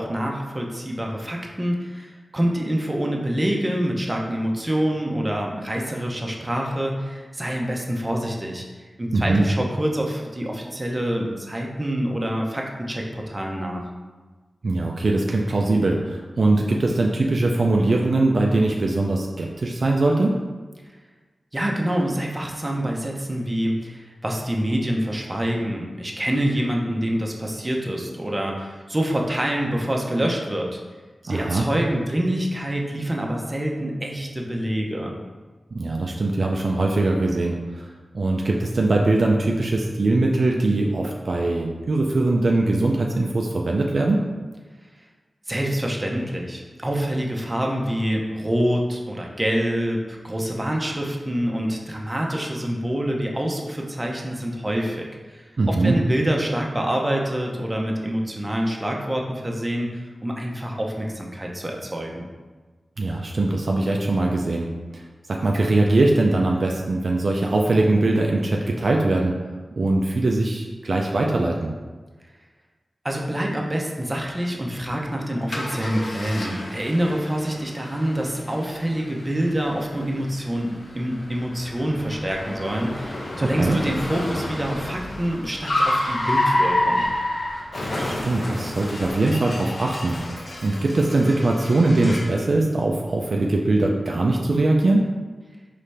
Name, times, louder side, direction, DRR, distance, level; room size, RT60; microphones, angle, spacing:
voice 1, 0.0-13.8 21.5-30.8 31.2-35.1 45.5-59.9 60.2-62.3 73.0-87.0, equal, 25° right, 0 dB, 0.7 m, -26 dB
voice 2, 9.1-9.4 14.6-20.4 31.3-31.7 35.7-37.9 38.1-44.2 55.6-56.0 63.0-65.0 65.3-69.4 69.8-71.7 83.6-83.8 88.0-95.1, right 2 dB, 65° right, 0 dB, 0.4 m, -21 dB
Car, 75.5-92.4, left 1 dB, 60° left, 0.8 m, -29 dB
4.0 x 3.2 x 3.3 m, 1.3 s
cardioid pair, 45°, 0 cm